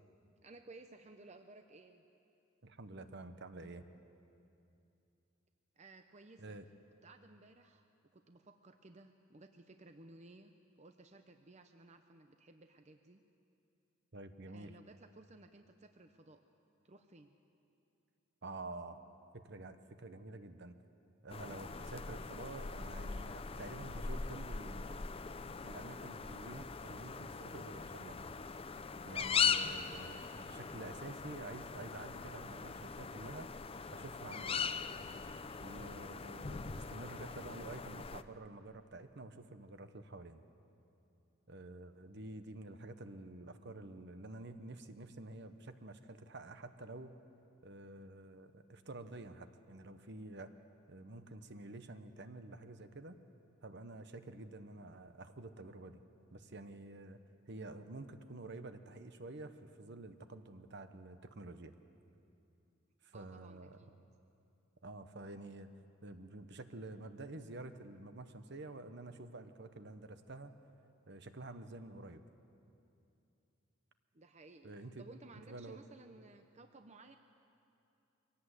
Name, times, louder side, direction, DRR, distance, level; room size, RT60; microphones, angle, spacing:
voice 1, 0.4-2.0 5.8-6.6 7.0-7.8 8.1-13.2 14.5-16.4 16.8-17.3 63.1-63.9 74.1-77.2, right 2 dB, 35° right, 7 dB, 0.7 m, -57 dB
voice 2, 2.6-3.9 6.4-6.7 14.1-14.7 18.4-19.0 19.3-20.8 21.2-25.2 25.6-28.3 29.1-33.5 33.9-34.7 35.6-40.4 41.5-47.2 47.6-50.5 50.9-53.2 53.6-56.0 56.3-57.2 57.5-61.7 63.0-63.8 64.8-65.7 66.0-70.6 71.1-72.2 74.6-75.0 75.5-75.8, right 2 dB, 55° right, 9 dB, 1.0 m, -49 dB
sound 1, 21.3-38.2, left 6 dB, 30° left, 0.5 m, -40 dB
23.5 x 17.5 x 8.2 m, 2.7 s
head